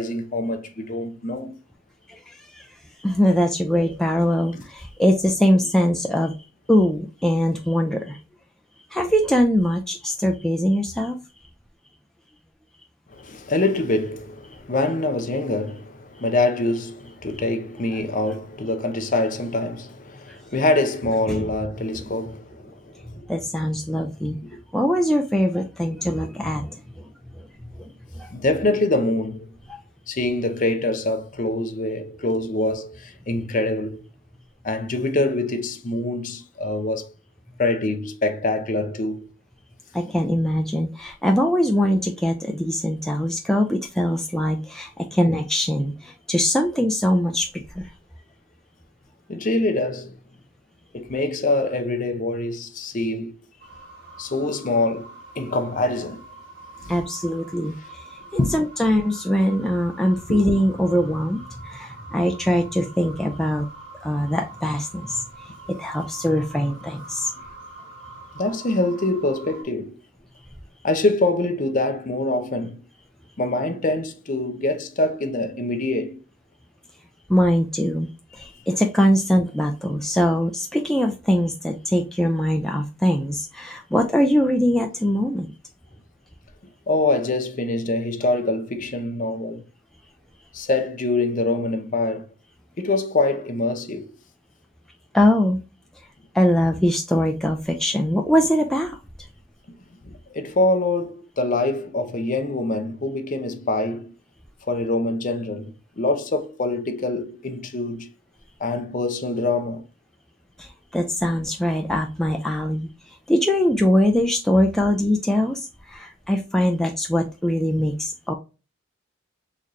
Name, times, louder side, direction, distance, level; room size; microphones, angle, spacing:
voice 1, 0.0-1.6 4.5-4.6 13.1-23.0 28.3-29.5 30.1-34.0 34.6-37.1 37.6-39.3 49.3-50.2 50.9-53.3 54.2-56.2 56.8-56.9 58.4-58.5 60.3-60.4 68.3-70.0 70.8-72.8 73.4-76.2 78.4-78.5 86.9-89.6 90.5-92.3 92.8-94.1 100.0-104.1 104.7-108.1 108.6-109.8, left 2 dB, 40° left, 0.6 m, -24 dB
voice 2, 2.1-2.7 3.0-6.4 6.7-8.2 8.9-11.2 20.3-20.4 21.3-21.5 23.3-24.4 24.7-26.8 27.8-27.9 28.2-28.3 29.7-29.8 39.9-47.9 56.9-58.0 58.3-63.7 64.0-65.2 65.7-67.3 77.3-78.1 78.3-85.5 95.1-95.6 96.3-99.0 110.6-112.9 113.3-118.3, equal, ahead, 0.3 m, -22 dB
sound 1, 53.6-69.6, right 3 dB, 55° right, 1.3 m, -44 dB
4.1 x 3.1 x 2.5 m
head